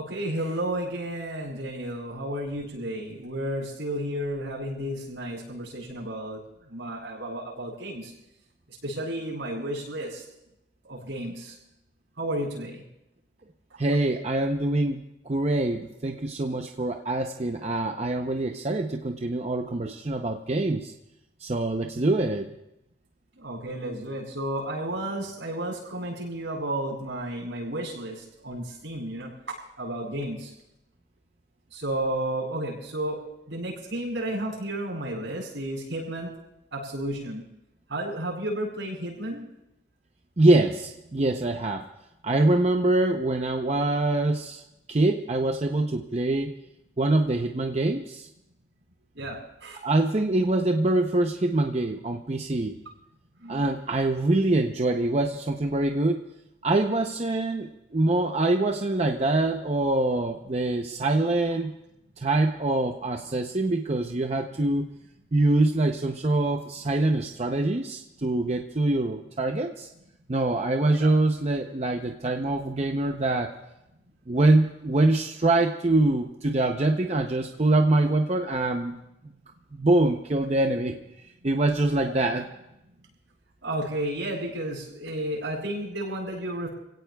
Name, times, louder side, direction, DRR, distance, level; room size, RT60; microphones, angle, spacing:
voice 1, 0.0-6.4 6.7-8.0 8.8-10.2 10.9-11.5 12.2-12.7 23.4-28.1 28.4-29.3 29.8-30.5 31.7-33.2 33.5-36.3 36.7-37.4 37.9-39.4 49.2-49.4 49.6-49.8 53.4-53.6 70.9-71.1 83.6-86.7, right 1 dB, 80° right, -3 dB, 7.6 m, -32 dB
voice 2, 13.8-20.9 21.4-22.5 40.4-41.8 42.2-44.6 44.9-46.5 47.0-48.3 49.8-52.8 53.5-56.2 56.6-61.7 62.2-64.8 65.3-69.9 70.3-73.5 74.3-79.0 79.7-80.9 81.4-82.5, right 2 dB, 35° right, 3 dB, 0.7 m, -24 dB
29.5 x 17.0 x 2.3 m, 0.87 s
head